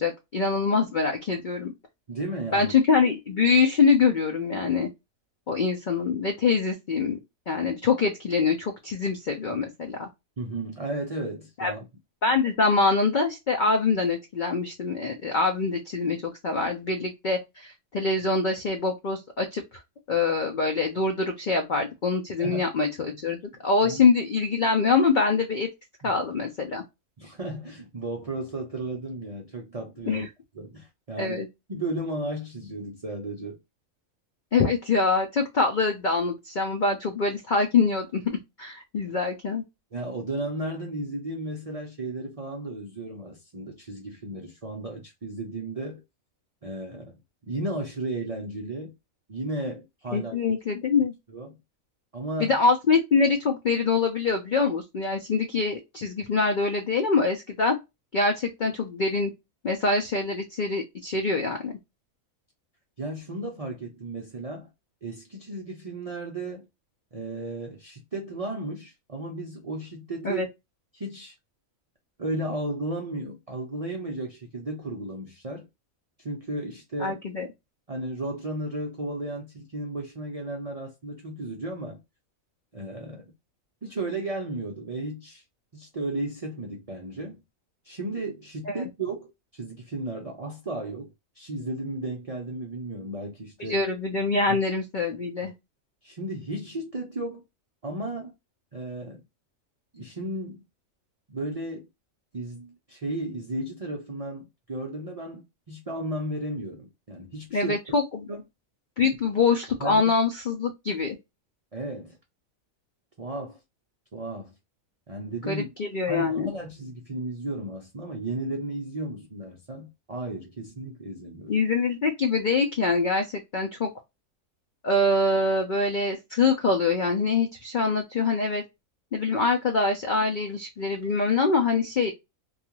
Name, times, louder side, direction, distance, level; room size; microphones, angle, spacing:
voice 1, 0.0-1.7 2.5-4.9 5.5-7.2 7.5-10.1 11.6-11.7 12.2-19.6 20.1-23.4 23.6-25.7 26.0-26.8 30.1-30.3 31.2-31.5 34.5-39.6 50.1-51.1 52.4-57.8 58.1-59.3 59.6-61.7 70.2-70.5 77.0-77.5 88.7-88.8 93.6-95.5 107.5-108.0 109.0-111.2 115.5-116.5 121.5-123.9 124.8-128.6 129.1-132.1, left 4 dB, 65° left, 0.4 m, -24 dB
voice 2, 2.1-2.7 10.4-11.8 22.4-22.6 23.5-24.0 26.0-26.1 27.2-30.3 30.5-31.4 31.7-33.6 39.9-46.0 46.6-47.1 47.5-48.9 49.3-50.3 51.3-51.6 52.1-52.5 63.0-64.7 65.0-66.7 67.1-70.4 70.9-71.3 72.2-75.7 76.2-77.2 77.9-82.0 82.7-83.3 83.8-85.4 85.7-87.4 87.8-93.8 94.5-94.6 95.4-95.5 96.0-97.4 97.8-98.3 98.7-99.2 99.9-100.6 101.3-101.9 102.3-107.7 108.3-108.4 109.8-110.1 111.7-112.2 113.2-113.6 114.1-114.5 115.1-115.7 116.1-121.6, right 2 dB, 45° right, 0.4 m, -34 dB
2.4 x 2.3 x 2.8 m
omnidirectional pair, 1.4 m